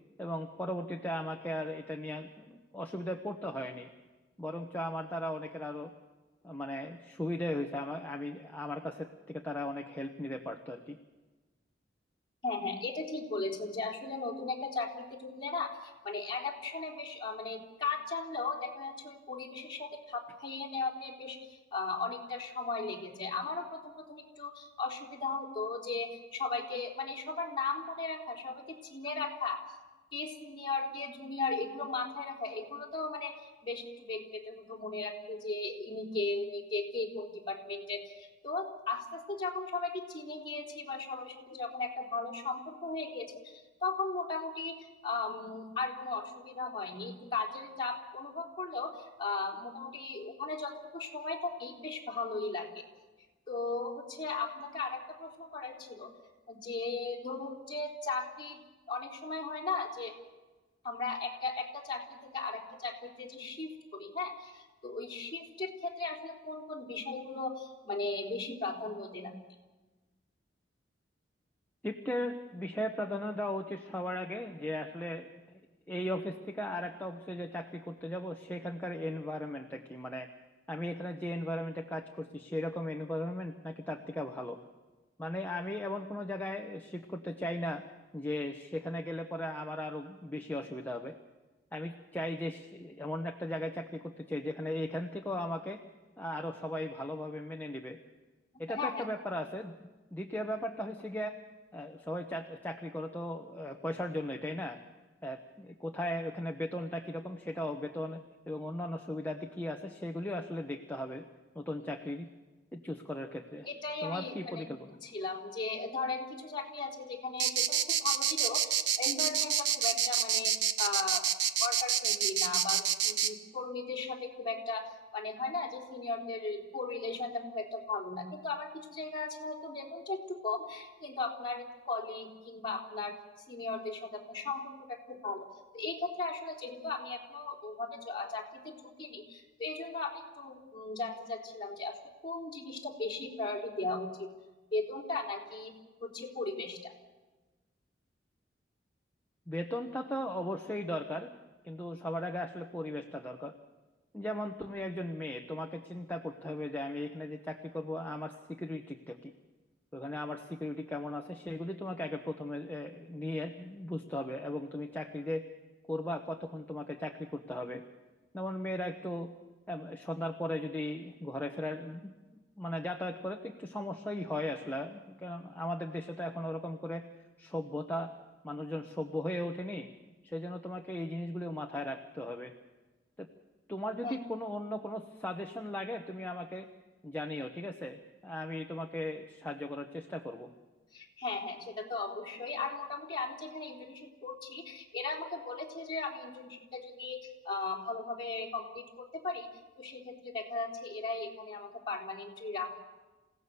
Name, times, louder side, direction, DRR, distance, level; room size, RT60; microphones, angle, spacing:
voice 1, 0.2-3.9 4.4-5.9 6.4-11.0 71.8-75.6 75.9-80.3 80.7-84.6 85.2-87.8 88.1-91.1 91.7-95.8 96.2-98.0 98.6-99.7 100.1-101.3 101.7-104.8 105.2-111.2 111.5-112.3 112.7-113.7 114.0-115.0 149.5-151.3 151.6-153.5 154.1-159.3 159.9-165.4 165.9-167.8 168.3-169.3 169.7-172.0 172.3-177.0 177.4-178.1 178.4-179.9 180.2-182.5 183.2-183.3 183.7-186.7 187.0-190.5, left 1 dB, 10° left, 2 dB, 1.0 m, -37 dB
voice 2, 12.4-21.4 21.7-29.6 30.1-33.3 33.6-44.8 45.0-52.8 53.5-56.1 56.5-58.6 58.9-60.1 60.8-62.1 62.3-69.3 98.7-99.0 113.7-114.7 115.0-121.2 121.6-133.2 133.5-135.5 135.7-142.0 142.2-144.3 144.7-145.7 146.0-146.9 184.0-184.2 190.9-199.5 199.8-202.8, left 3 dB, 30° left, -4 dB, 3.6 m, -37 dB
sound 1, 117.4-123.3, right 9 dB, 80° right, 1.0 m, -28 dB
27.5 x 17.0 x 6.9 m, 1.2 s
head